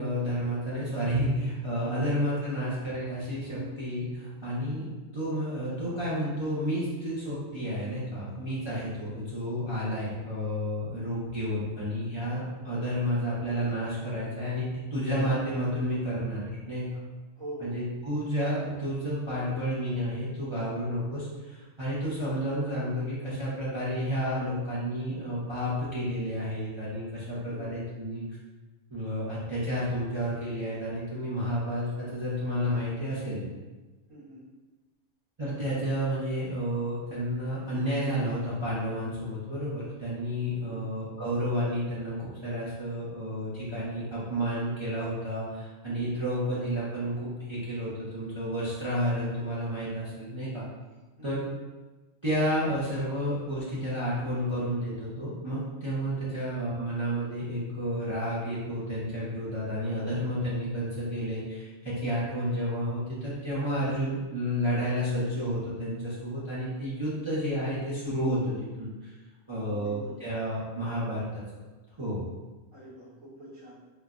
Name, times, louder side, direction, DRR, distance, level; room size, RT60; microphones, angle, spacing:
voice 1, 0.0-4.9 5.1-16.9 17.6-28.2 28.9-33.4 35.4-50.6 51.2-51.4 52.2-69.1 69.5-71.4 72.0-72.2, equal, 40° right, -9 dB, 0.4 m, -31 dB
voice 2, 3.4-3.7 17.4-17.8 27.4-27.8 34.1-34.5 40.5-40.8 51.2-51.3 56.2-56.5 69.7-70.3 72.7-73.7, right 1 dB, 75° right, -13 dB, 1.9 m, -45 dB
3.8 x 2.2 x 2.4 m, 1.2 s
omnidirectional pair, 1.3 m